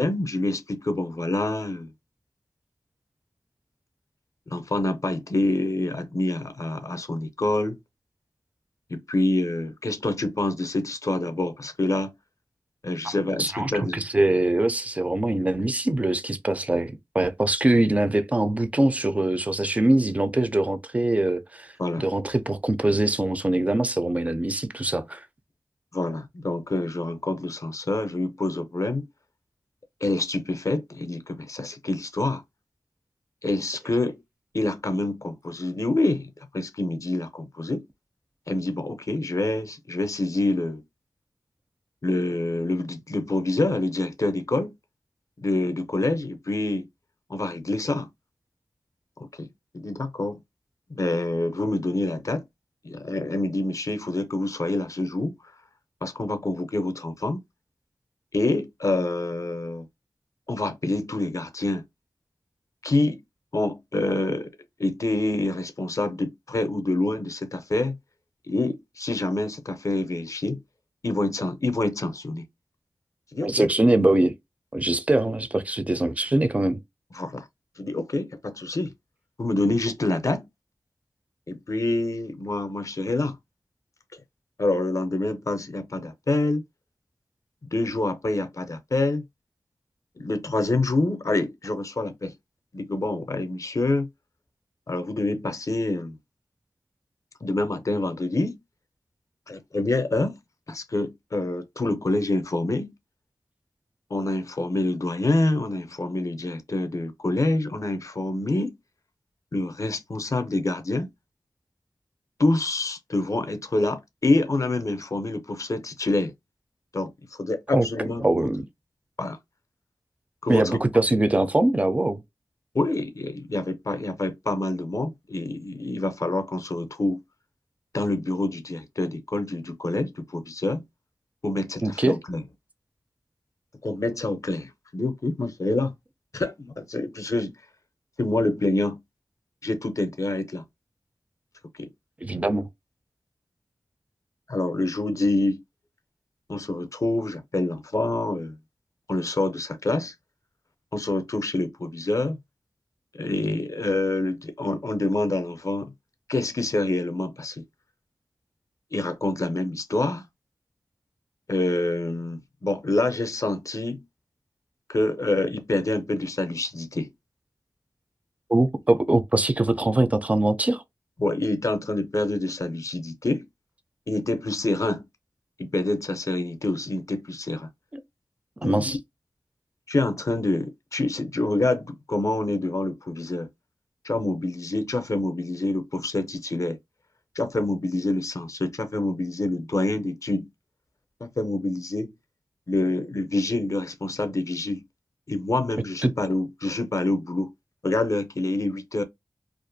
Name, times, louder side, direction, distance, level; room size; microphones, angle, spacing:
voice 1, 0.0-1.9 4.5-7.8 8.9-12.1 12.8-14.0 21.8-22.0 25.9-29.1 30.0-32.4 33.4-34.2 34.5-37.8 38.5-40.8 42.0-44.8 45.4-46.9 47.3-48.1 49.4-49.5 49.7-50.4 50.9-52.4 52.8-55.4 56.0-57.4 58.3-59.9 60.5-61.8 62.8-63.2 63.5-64.5 64.8-68.0 68.5-70.6 71.0-72.5 73.3-73.7 77.2-77.5 77.8-78.9 79.4-80.5 81.5-83.4 84.6-86.6 87.7-89.2 90.2-92.3 92.7-94.1 94.9-96.2 97.4-98.6 99.5-100.4 100.7-102.9 104.1-108.7 109.5-111.1 112.4-116.3 116.9-117.1 117.4-118.5 119.2-119.4 120.4-120.8 122.7-127.2 127.9-130.8 131.4-132.4 133.8-135.9 136.3-137.5 138.2-139.0 139.6-140.6 141.8-141.9 144.5-145.6 146.5-148.6 149.1-150.1 150.9-152.4 153.2-155.9 156.3-157.6 158.9-160.2 161.5-164.0 164.9-167.1 171.2-173.4 174.1-175.0 175.6-177.7 178.6-178.8 179.9-183.5 184.0-186.8 187.4-190.5 191.2-192.1 192.7-194.8 195.3-197.5 197.8-199.0, left 2 dB, 45° left, 0.5 m, -26 dB
voice 2, 13.4-21.7 22.0-25.2 73.4-74.3 74.7-76.8 117.7-117.9 118.2-118.6 120.5-122.2 131.8-132.2 142.2-142.7 168.5-170.8 178.6-179.0 196.0-196.1, right 1 dB, 20° right, 0.4 m, -23 dB
2.4 x 2.2 x 2.6 m
wide cardioid pair, 80°, 8 cm